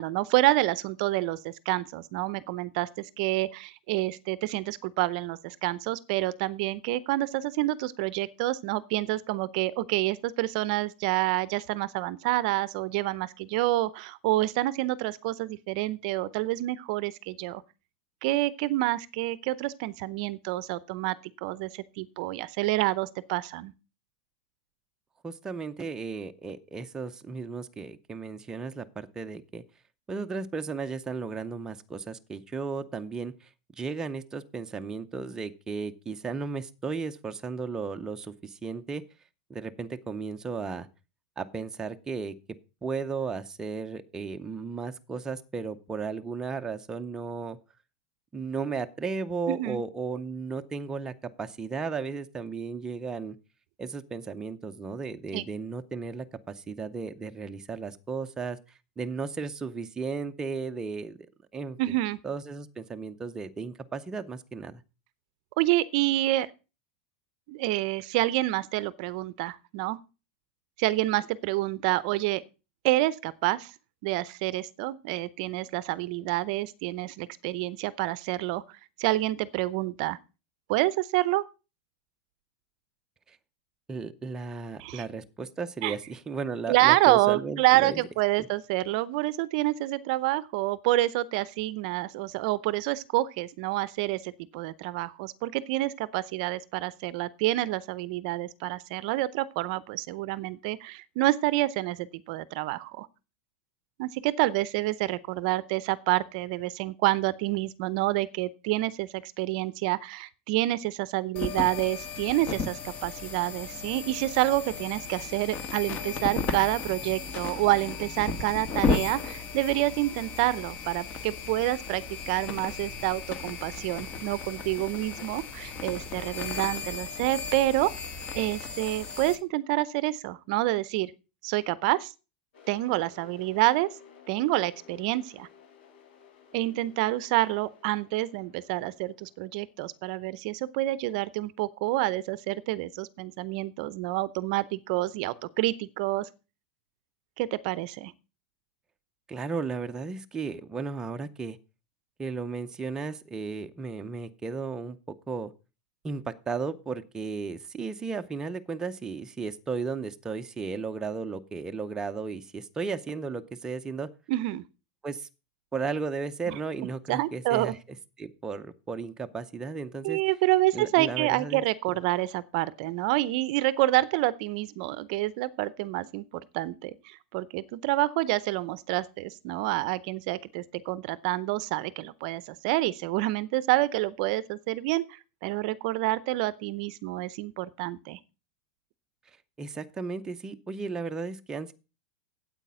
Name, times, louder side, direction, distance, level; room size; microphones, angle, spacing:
voice 1, 0.0-17.6 18.2-21.1 21.4-23.7 49.5-49.8 55.3-55.4 61.8-62.2 65.6-66.5 67.5-70.0 70.8-72.4 72.8-73.7 74.0-78.6 79.0-80.2 80.7-81.4 84.8-85.0 85.8-86.0 86.7-103.1 104.0-127.9 128.3-131.1 131.4-132.1 132.7-133.9 134.3-135.5 136.5-146.3 147.4-148.1 164.3-164.6 166.5-166.6 167.1-167.8 170.0-176.2 176.5-188.2, right 17 dB, 50° right, 0.6 m, -28 dB
voice 2, 25.2-29.6 30.1-33.5 33.8-39.0 39.5-40.9 41.4-42.3 42.8-47.6 48.3-53.4 53.8-61.2 61.5-61.8 62.2-64.8 83.3-83.4 83.9-88.1 149.3-151.6 152.2-155.5 156.0-164.1 165.0-165.3 165.7-167.8 168.2-170.2 170.7-171.6 189.6-191.7, right 4 dB, 10° right, 0.6 m, -35 dB
sound 1, 111.4-129.4, left 4 dB, 30° left, 1.5 m, -35 dB
sound 2, 132.5-140.2, left 7 dB, 70° left, 4.2 m, -55 dB
9.0 x 8.4 x 5.5 m
supercardioid pair, 165°, 5 cm